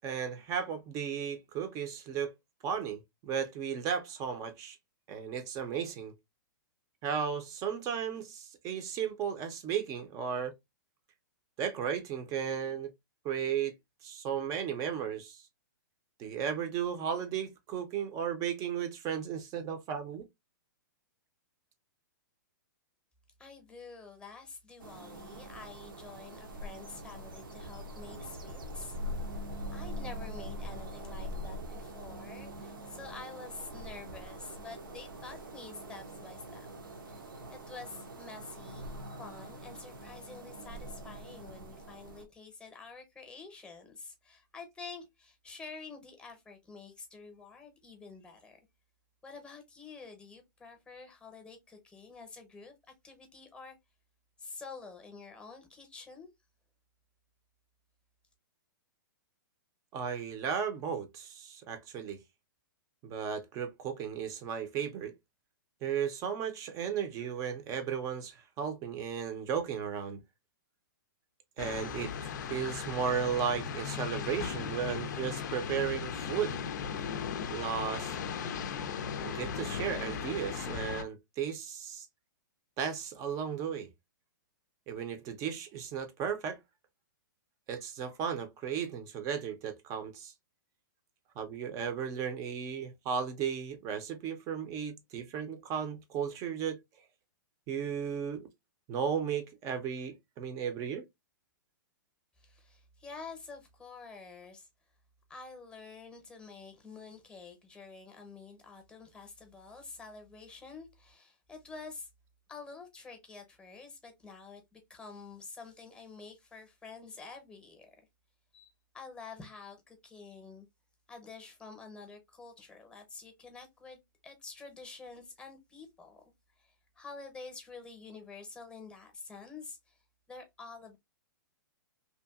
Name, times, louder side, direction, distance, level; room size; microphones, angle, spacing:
voice 1, 0.0-2.3 2.6-4.8 5.1-6.1 7.0-10.5 11.6-12.9 13.2-13.7 14.0-15.4 16.2-20.2 59.9-62.2 63.0-65.1 65.8-70.2 71.6-72.1 72.5-76.6 77.5-78.2 79.2-82.1 82.8-83.9 84.9-86.6 87.7-90.3 91.4-96.8 97.7-98.5 98.9-101.0, right 7 dB, 30° right, 0.6 m, -35 dB
voice 2, 23.4-36.7 37.1-37.2 37.5-48.6 49.2-53.8 54.4-56.3 102.4-104.7 105.3-112.1 112.5-118.0 118.5-120.7 121.1-126.2 126.6-130.0 130.3-131.0, left 4 dB, 10° left, 0.8 m, -48 dB
sound 1, 24.8-42.2, equal, 75° right, 0.7 m, -43 dB
sound 2, 71.6-81.0, left 7 dB, 60° left, 0.4 m, -37 dB
2.8 x 2.4 x 2.3 m
hypercardioid pair, 120°, 11 cm